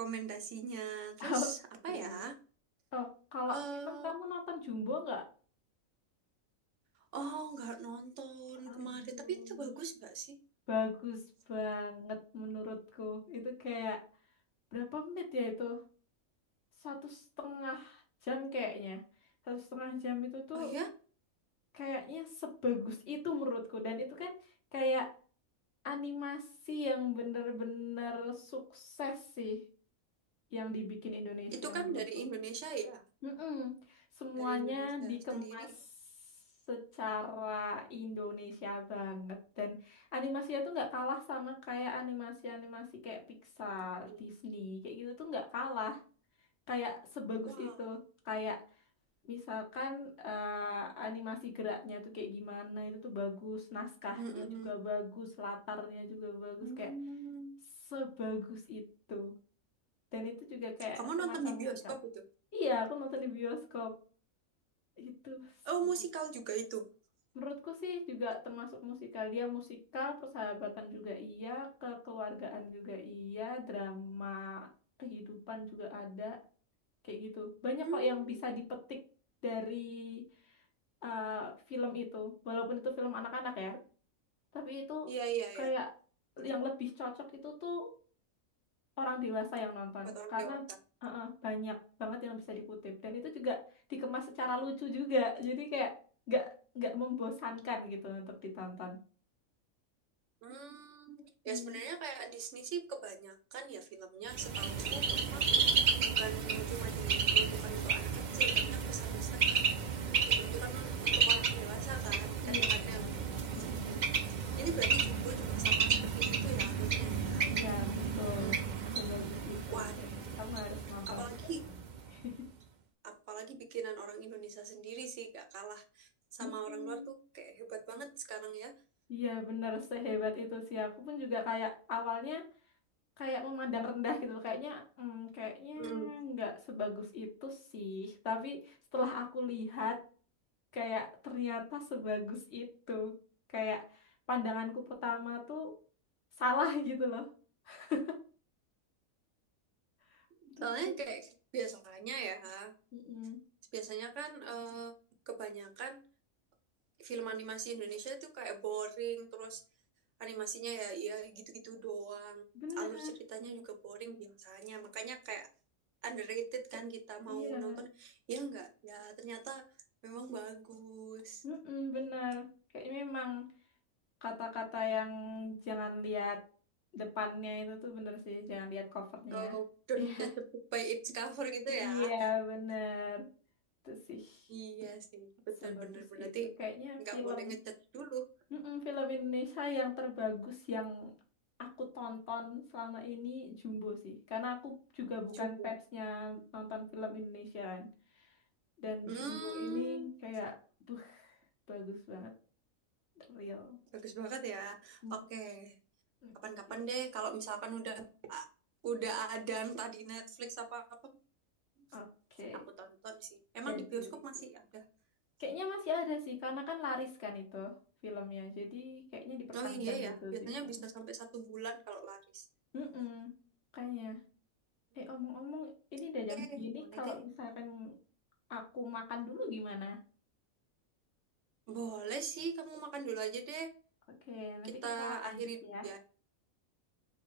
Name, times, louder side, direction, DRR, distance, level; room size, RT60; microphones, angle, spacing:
voice 1, 0.0-1.6 1.8-2.4 3.5-4.2 7.1-10.4 20.5-20.9 31.5-33.0 34.4-35.7 44.1-44.2 47.5-47.7 54.1-54.7 56.6-57.6 61.0-62.2 65.6-66.9 77.8-78.5 85.1-85.7 90.0-90.6 100.4-105.5 106.0-109.7 110.3-113.1 113.5-114.0 114.3-117.5 118.4-118.7 119.7-120.1 121.1-121.6 123.0-128.7 135.8-136.1 150.4-152.7 153.7-154.9 155.3-156.0 157.0-159.6 160.2-162.4 162.8-165.5 166.0-169.6 170.0-171.4 179.3-180.4 180.7-182.1 184.5-186.5 187.1-187.6 187.9-188.3 195.4-195.7 199.0-200.1 203.9-205.8 206.4-208.5 208.8-210.8 212.5-214.8 219.5-222.5 226.4-227.2 231.7-233.7 234.6-236.0, right 6 dB, 65° right, 7 dB, 0.9 m, -41 dB
voice 2, 1.2-1.5 1.9-2.3 2.9-5.2 8.6-9.7 10.7-11.2 11.5-14.0 14.7-15.8 16.8-19.0 19.5-20.7 21.7-24.3 24.7-25.1 25.8-29.6 30.5-32.2 33.2-35.7 36.7-43.2 43.6-46.0 46.7-48.0 48.2-48.6 49.2-56.9 57.9-58.8 59.1-59.3 60.1-62.0 62.5-63.9 65.0-65.5 67.3-74.7 75.0-76.4 77.1-78.6 79.4-80.2 81.0-83.7 84.5-85.1 85.6-85.8 86.4-87.1 87.4-87.9 89.0-90.6 91.0-93.6 93.9-95.9 96.3-96.5 96.7-99.0 101.5-101.8 112.4-113.1 113.5-114.0 117.5-118.6 119.0-119.8 120.4-121.2 122.1-122.3 126.4-127.1 129.1-132.4 133.2-140.0 140.7-143.1 143.5-145.7 146.4-147.3 147.7-148.1 150.6-150.9 152.9-153.4 162.6-163.1 167.3-167.8 171.4-172.5 172.7-173.4 174.2-176.4 176.9-179.6 180.0-180.3 181.7-183.2 183.8-184.5 185.6-186.3 186.6-187.5 188.5-191.1 191.6-197.9 198.8-200.5 200.9-201.3 201.7-202.3 203.2-203.8 205.0-205.2 206.2-206.3 206.7-206.9 211.9-212.1 212.4-212.6 213.7-214.1 215.4-217.7 218.0-220.9 222.7-223.3 223.7-224.2 225.0-227.9 228.5-230.0 234.3-234.7 235.0-235.9, left 3 dB, 55° left, 2 dB, 1.2 m, -39 dB
Bird, 104.3-122.1, right 6 dB, 85° right, 0.4 m, -32 dB
4.7 x 2.2 x 3.0 m, 0.38 s
omnidirectional pair, 1.4 m